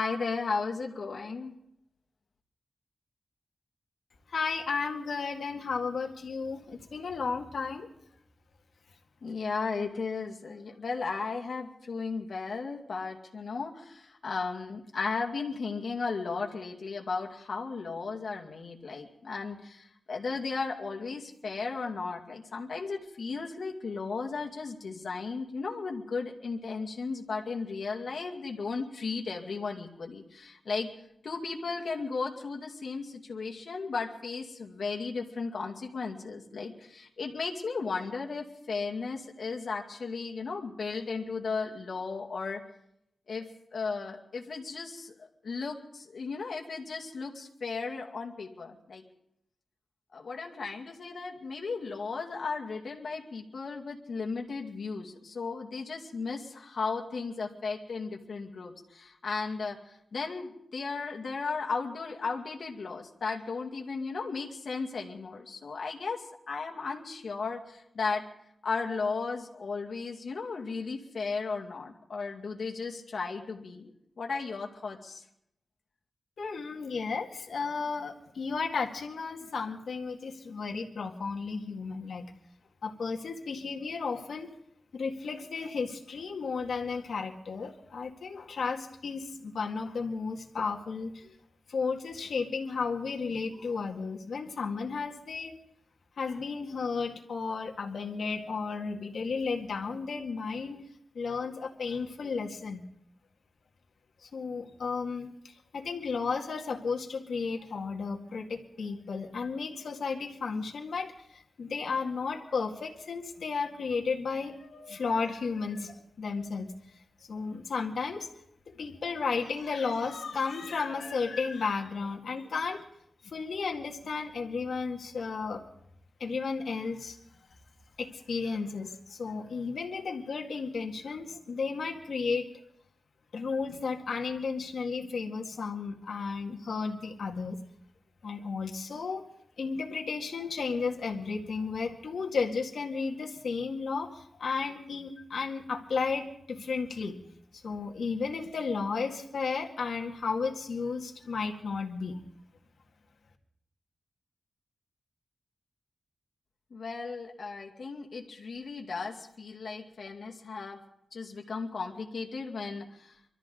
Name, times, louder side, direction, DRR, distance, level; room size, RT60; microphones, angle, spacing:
voice 1, 0.0-1.5 9.2-30.9 31.2-42.6 43.3-43.4 43.7-49.0 50.1-59.8 60.1-68.2 68.6-73.9 74.2-75.2 156.7-160.8 161.1-163.1, left 4 dB, 65° left, 0 dB, 2.3 m, -35 dB
voice 2, 4.3-7.9 76.4-82.2 82.8-84.5 84.9-91.3 91.7-95.6 96.2-100.8 101.1-102.8 104.2-105.3 105.7-116.7 117.3-118.3 118.7-122.8 123.2-125.6 126.2-127.2 128.0-132.5 133.3-137.6 138.2-139.2 139.6-147.2 147.6-152.2, left 4 dB, 80° left, 1 dB, 1.9 m, -33 dB
24.5 x 13.5 x 3.9 m, 0.74 s
wide cardioid pair, 120°, 0 cm